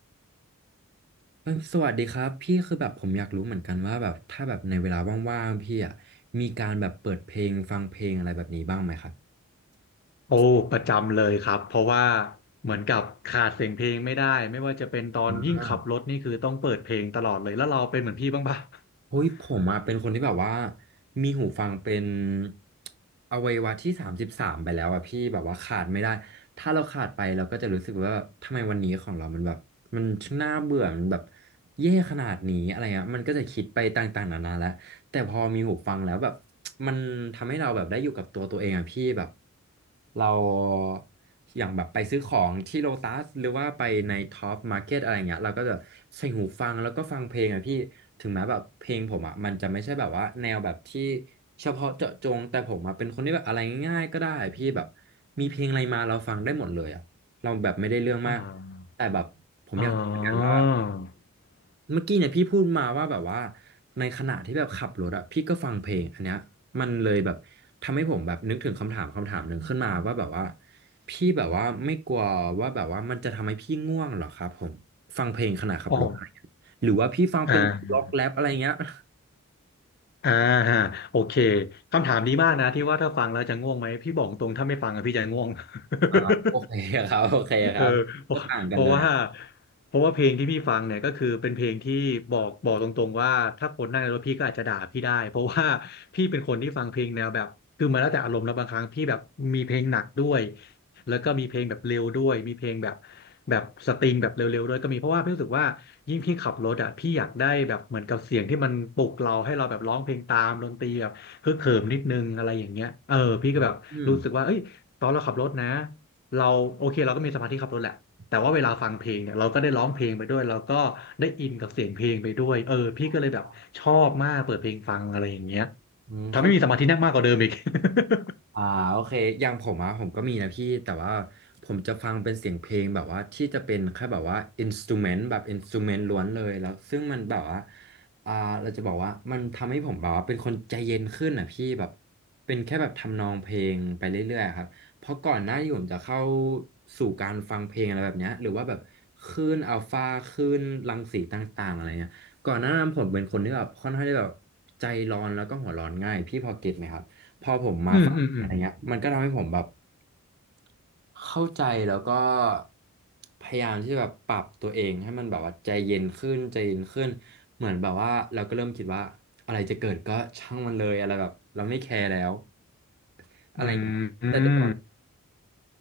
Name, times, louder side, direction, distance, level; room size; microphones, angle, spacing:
voice 1, 1.5-5.9 6.3-9.1 15.3-15.8 19.1-20.7 21.2-22.5 23.3-29.6 29.9-31.2 31.8-36.4 36.8-39.3 40.1-41.0 41.5-47.9 48.2-51.2 51.6-54.9 55.4-57.0 57.4-58.4 59.0-59.3 59.7-60.7 61.9-63.5 64.0-66.4 66.7-67.4 67.8-70.5 71.1-74.8 75.1-76.1 76.8-79.0 86.1-88.0 88.5-89.1 113.9-114.2 123.4-123.5 126.1-126.5 128.6-131.3 131.6-138.0 138.3-141.9 142.5-146.6 146.9-148.8 149.2-154.3 154.8-158.0 158.5-159.7 161.2-162.6 163.4-169.1 169.5-172.4 173.6-173.8 174.3-174.7, right 4 dB, 45° right, 0.5 m, -28 dB
voice 2, 10.3-12.4 12.6-18.7 58.3-58.8 59.8-61.1 75.9-76.2 77.5-78.0 80.2-86.6 87.8-89.5 89.9-97.5 97.8-100.7 101.1-105.8 106.1-115.9 116.3-118.0 118.3-125.7 126.3-128.3 157.9-158.5 173.6-174.7, left 5 dB, 45° left, 0.4 m, -25 dB
6.4 x 5.0 x 3.1 m
head